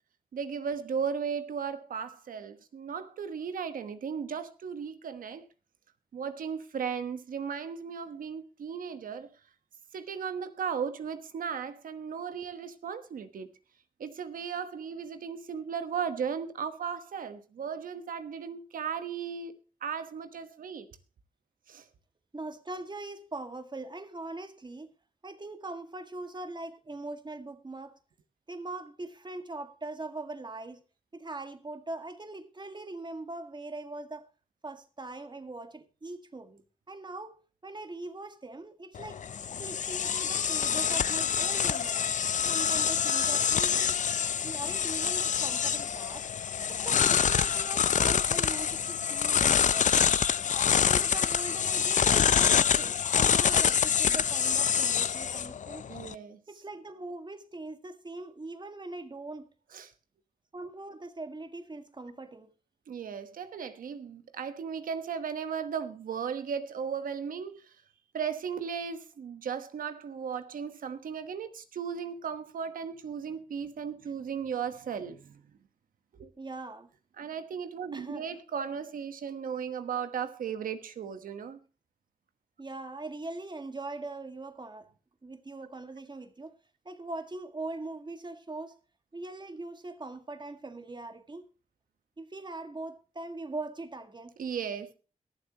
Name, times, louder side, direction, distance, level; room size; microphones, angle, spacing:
voice 1, 0.3-5.5 6.1-9.3 9.9-13.5 14.0-19.5 19.8-20.9 21.7-21.9 55.9-56.4 59.7-59.9 62.9-67.7 68.1-75.4 76.2-76.3 77.2-81.6 94.4-94.9, right 7 dB, 90° right, 1.1 m, -36 dB
voice 2, 22.3-24.9 25.2-28.0 28.5-30.8 31.1-34.3 34.6-39.2 39.6-42.1 42.5-44.0 44.4-46.3 46.7-50.2 50.9-55.8 56.5-59.5 60.5-62.5 76.4-76.9 77.9-78.4 82.6-84.9 85.2-86.6 86.9-88.7 89.1-91.5 92.2-94.3, right 2 dB, 35° right, 1.8 m, -41 dB
sound 1, 38.9-56.1, left 8 dB, 65° left, 0.5 m, -26 dB
22.0 x 7.6 x 2.9 m
cardioid pair, 50°, 14 cm